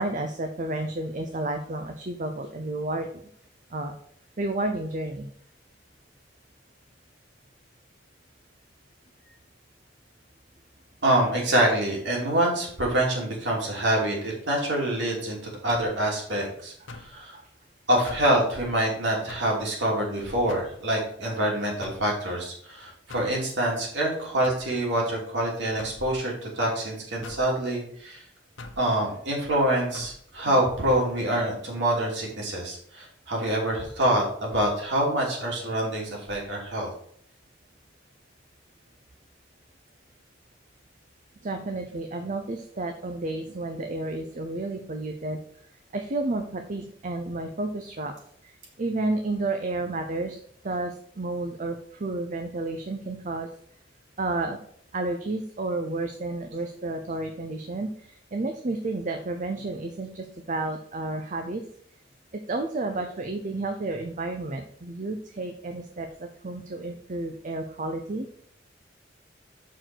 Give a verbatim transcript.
as that prevention is a lifelong, achievable, and rewarding, uh, rewarding journey. Um, exactly. And once prevention becomes a habit, it naturally leads into other aspects of health we might not have discovered before, like environmental factors. For instance, air quality, water quality, and exposure to toxins can sadly um, influence how prone we are to modern sicknesses. Have you ever thought about how much our surroundings affect our health? Definitely, I've noticed that on days when the air is really polluted, I feel more fatigued and my focus drops. Even indoor air matters. Dust, mold, or poor ventilation can cause uh, allergies or worsen respiratory condition. It makes me think that prevention isn't just about our habits. It's also about creating healthier environment. Do you take any steps at home to improve air quality?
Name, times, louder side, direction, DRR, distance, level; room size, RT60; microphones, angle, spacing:
voice 1, 0.0-3.2 3.7-3.9 4.4-5.3 17.1-17.4 30.4-30.6 41.4-45.4 45.9-48.1 48.4-48.5 48.8-50.4 50.6-53.5 54.2-54.6 54.9-61.6 62.3-68.3, right 2 dB, 40° right, 5 dB, 0.6 m, -31 dB
voice 2, 11.0-17.4 17.9-28.2 28.8-36.9, right 1 dB, 65° right, -2 dB, 3.0 m, -26 dB
sound 1, 15.7-16.0 16.9-17.2 18.1-18.4 19.3-19.6 20.5-20.8 21.8-22.1 23.1-23.4 24.4-24.7 25.8-26.0 27.2-27.5 28.6-28.8 29.9-30.2, left 2 dB, 90° left, 1.0 m, -42 dB
6.2 x 4.6 x 6.2 m, 0.62 s
head